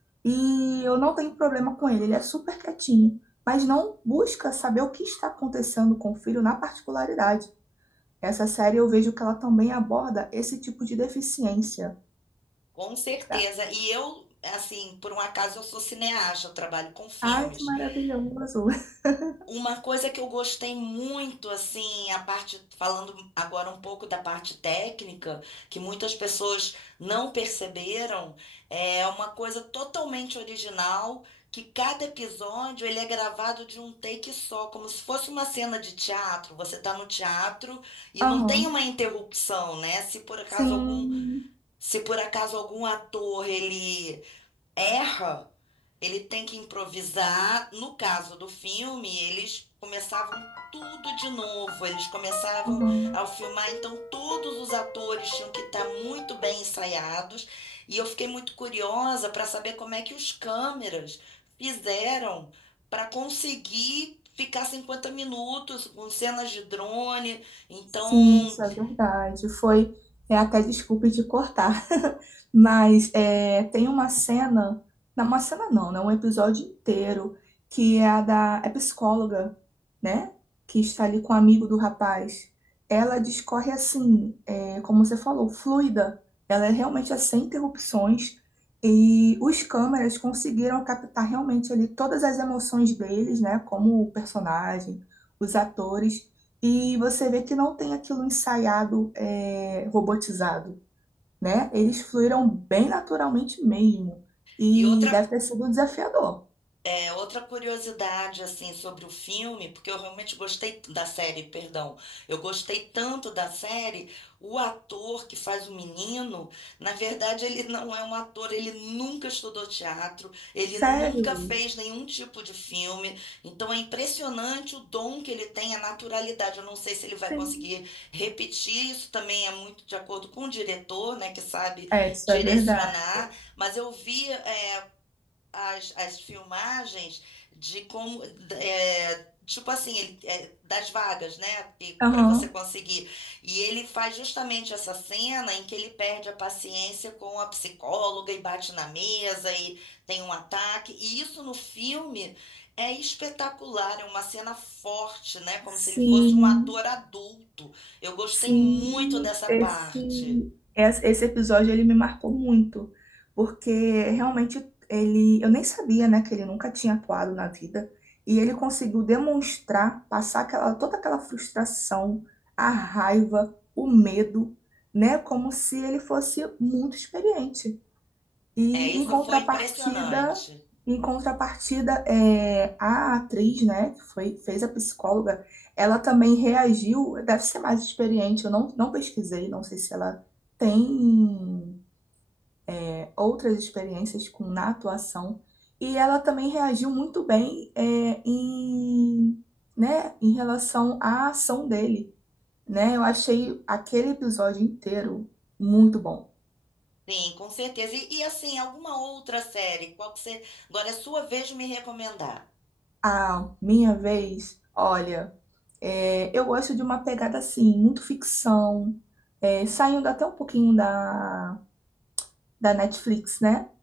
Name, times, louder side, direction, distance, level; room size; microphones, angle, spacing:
voice 1, 0.2-3.2 3.5-7.5 8.2-11.9 13.3-13.4 17.2-19.4 38.2-38.7 40.6-41.4 52.7-53.2 68.1-69.9 70.3-74.8 75.2-77.3 77.7-79.5 80.0-80.3 80.7-82.4 82.9-86.1 86.5-88.3 88.8-95.0 95.4-96.2 96.6-100.7 101.4-104.2 104.6-106.4 120.8-121.5 127.3-127.7 131.9-133.0 142.0-142.4 156.0-156.7 158.3-159.7 159.9-160.5 160.8-162.9 163.4-164.6 164.9-167.8 168.3-172.2 172.6-173.5 173.8-174.5 174.9-177.8 178.6-180.4 180.9-190.2 190.6-191.8 192.7-195.3 195.8-199.4 199.8-202.0 202.7-205.2 205.6-206.2 213.0-215.3 215.8-219.0 219.4-221.6 222.6-223.6, right 2 dB, 25° right, 0.5 m, -23 dB
voice 2, 12.8-18.1 19.5-41.1 41.8-44.4 44.8-45.4 46.0-50.4 50.7-64.1 64.4-68.6 104.5-105.1 106.8-134.8 135.5-139.2 139.5-160.4 178.7-180.6 207.1-212.4, left 2 dB, 75° left, 0.6 m, -32 dB
sound 1, 50.0-56.5, left 2 dB, 30° left, 0.4 m, -37 dB
4.7 x 2.1 x 2.4 m
wide cardioid pair, 45°, 10 cm